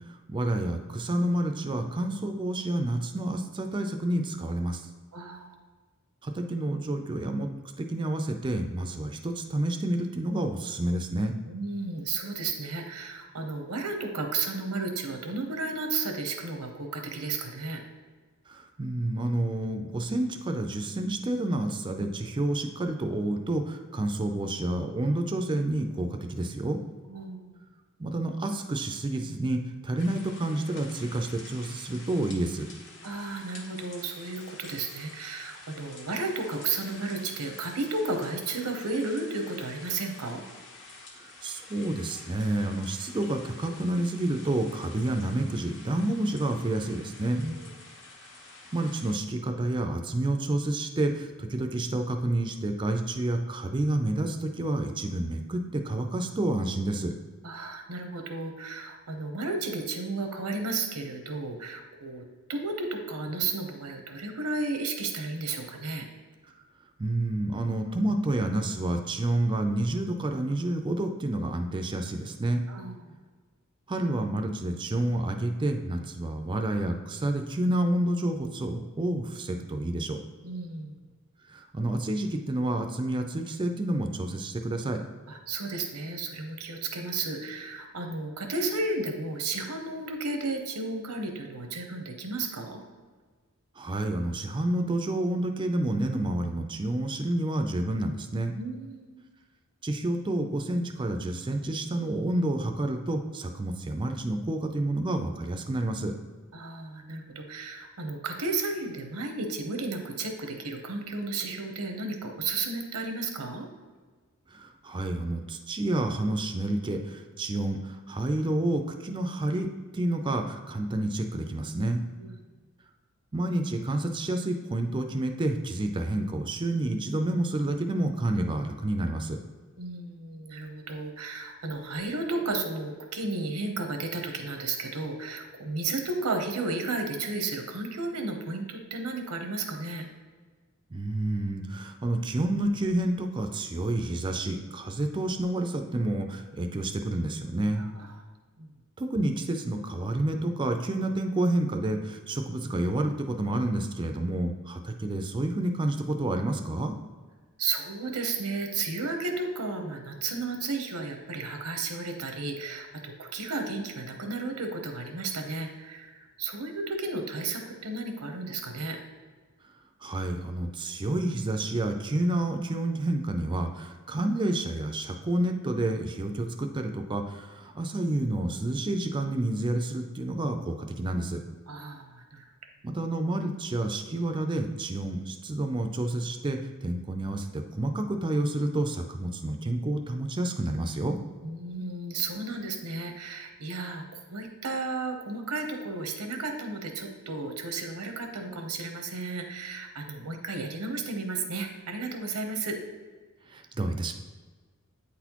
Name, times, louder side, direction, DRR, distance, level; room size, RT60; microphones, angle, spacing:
voice 1, 0.1-4.9 6.2-7.5 7.8-11.4 18.5-26.8 28.0-32.7 41.1-47.4 48.7-57.1 67.0-72.6 73.9-80.2 81.5-85.0 93.8-98.5 99.8-106.1 114.5-119.7 119.9-122.0 123.3-129.4 140.9-147.8 149.0-157.0 170.0-181.4 182.8-191.2 203.5-204.1, right 1 dB, 20° right, 5 dB, 0.4 m, -29 dB
voice 2, 5.1-5.6 11.5-17.8 27.1-27.6 33.0-40.4 47.4-47.7 57.4-66.1 72.7-73.2 80.4-81.0 85.3-92.8 98.5-99.2 106.5-113.7 122.2-122.4 129.8-140.1 147.8-148.2 148.6-148.7 157.6-169.0 181.7-182.5 191.4-202.8, right 3 dB, 90° right, 5 dB, 0.8 m, -33 dB
sound 1, 30.0-49.2, left 3 dB, 55° left, 1.2 m, -49 dB
8.5 x 4.1 x 2.9 m, 1.4 s
head